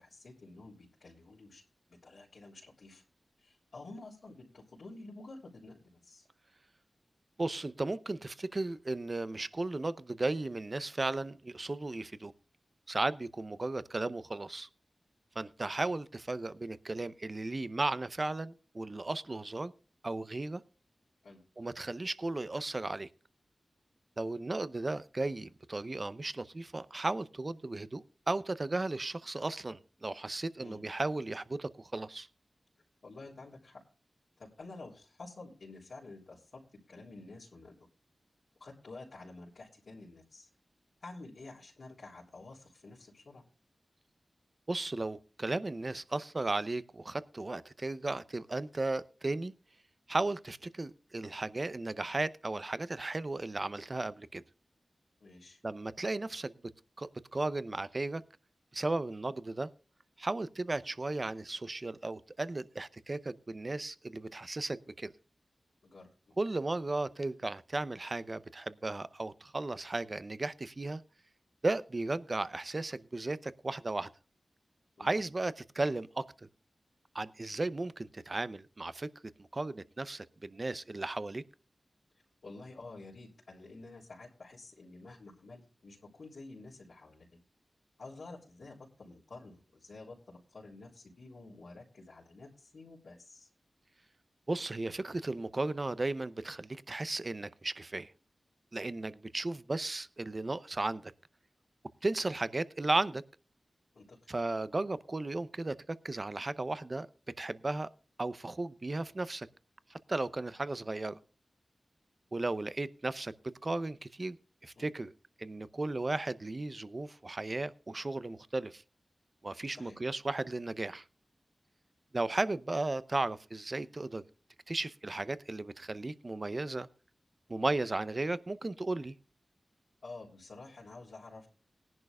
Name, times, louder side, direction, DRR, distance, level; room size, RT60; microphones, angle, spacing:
voice 1, 0.0-1.6 1.9-3.0 3.4-6.3 21.2-21.4 30.6-30.8 33.0-33.8 34.4-37.9 38.6-40.5 41.0-43.4 55.2-55.6 65.8-66.3 75.0-75.1 82.4-87.4 88.0-93.5 103.9-104.3 114.8-114.9 119.7-120.0 130.0-131.5, left 3 dB, 80° left, -6 dB, 3.4 m, -50 dB
voice 2, 7.4-12.3 12.9-14.7 15.4-19.7 20.0-20.6 21.6-23.1 24.2-32.3 44.7-49.5 50.1-54.4 55.6-56.5 57.0-58.2 58.7-59.7 60.2-65.1 66.4-71.0 71.6-74.1 75.0-76.5 77.1-79.1 79.5-81.4 94.5-98.1 98.7-101.1 102.0-103.2 104.3-105.7 106.0-107.1 107.4-107.9 108.2-109.5 109.9-111.2 112.3-114.4 114.6-115.1 115.4-118.8 119.4-121.0 122.1-124.3 124.7-126.9 127.5-129.1, right 2 dB, 45° right, 16 dB, 0.7 m, -35 dB
19.0 x 10.5 x 2.4 m, 0.35 s
cardioid pair, 50°, 0 cm